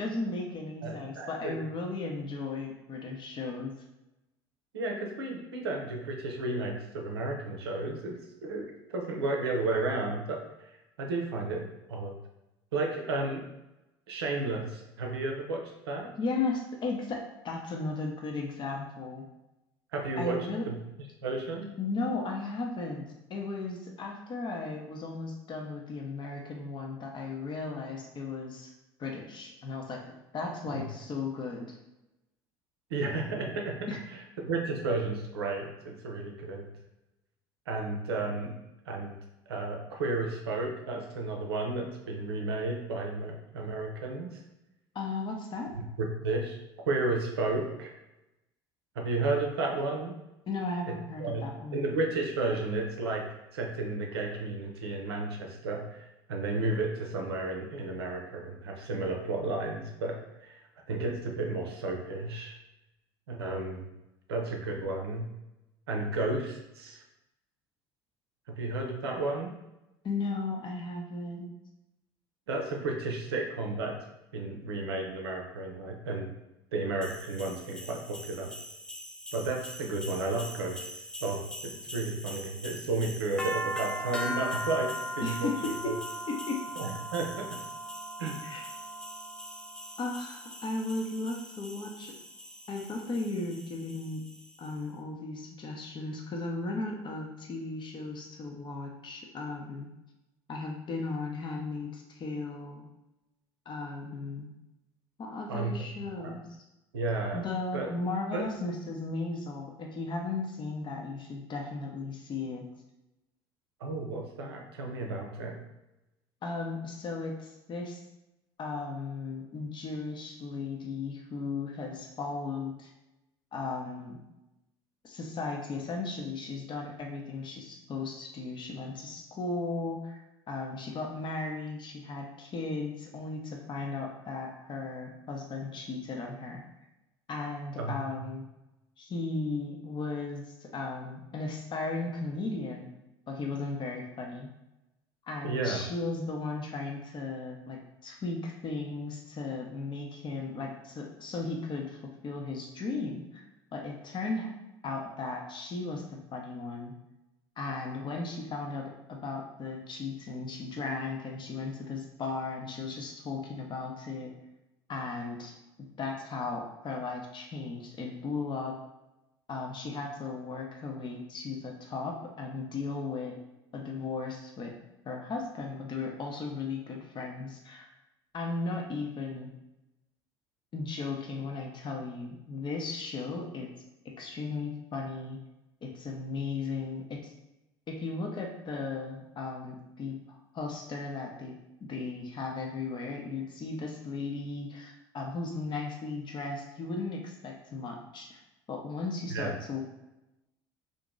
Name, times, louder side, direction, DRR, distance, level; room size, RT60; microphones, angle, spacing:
voice 1, 0.0-3.7 16.2-19.2 20.2-20.6 21.8-23.0 23.3-28.7 29.0-30.0 30.3-31.8 33.9-34.0 44.9-45.7 50.5-51.8 70.0-71.5 85.2-86.0 86.3-86.6 88.4-88.6 90.0-92.1 92.7-94.2 94.6-99.9 100.5-102.8 103.7-104.5 105.2-106.4 107.3-112.6 116.4-118.0 118.6-122.9 123.5-124.2 125.0-136.6 137.3-138.4 139.0-142.9 143.3-144.5 145.3-153.4 153.7-154.5 154.8-156.9 157.6-164.3 164.9-165.6 166.0-168.7 169.5-173.4 173.7-174.7 175.0-177.9 178.3-179.5 180.7-183.7 184.2-185.4 185.8-187.3 187.9-191.5 191.8-198.4 198.7-199.8, left 3 dB, 35° left, 1 dB, 0.8 m, -36 dB
voice 2, 0.8-1.6 4.7-8.2 8.4-12.1 12.7-13.4 14.1-16.1 19.9-20.8 21.2-21.7 30.7-30.9 32.9-33.9 34.4-36.7 37.7-38.5 38.9-39.2 39.5-44.4 45.7-46.6 46.8-47.9 48.9-50.1 50.9-51.0 51.2-51.4 51.7-53.2 53.5-60.6 60.9-62.6 63.3-63.9 64.3-65.3 65.9-67.0 68.6-69.5 72.5-73.9 74.3-76.3 76.7-78.5 79.3-80.8 81.2-84.9 85.2-85.9 86.8-87.6 88.2-88.4 105.5-105.7 106.2-106.4 106.9-107.4 107.7-107.9 108.3-108.4 113.8-115.6 137.8-138.0 145.4-145.8 199.3-199.5, right 2 dB, 80° right, 2 dB, 0.6 m, -33 dB
Christmas Bells, 77.0-94.7, equal, 5° left, 0.5 m, -40 dB
2.9 x 2.6 x 3.7 m, 0.95 s
figure-of-eight pair, 65°, 13 cm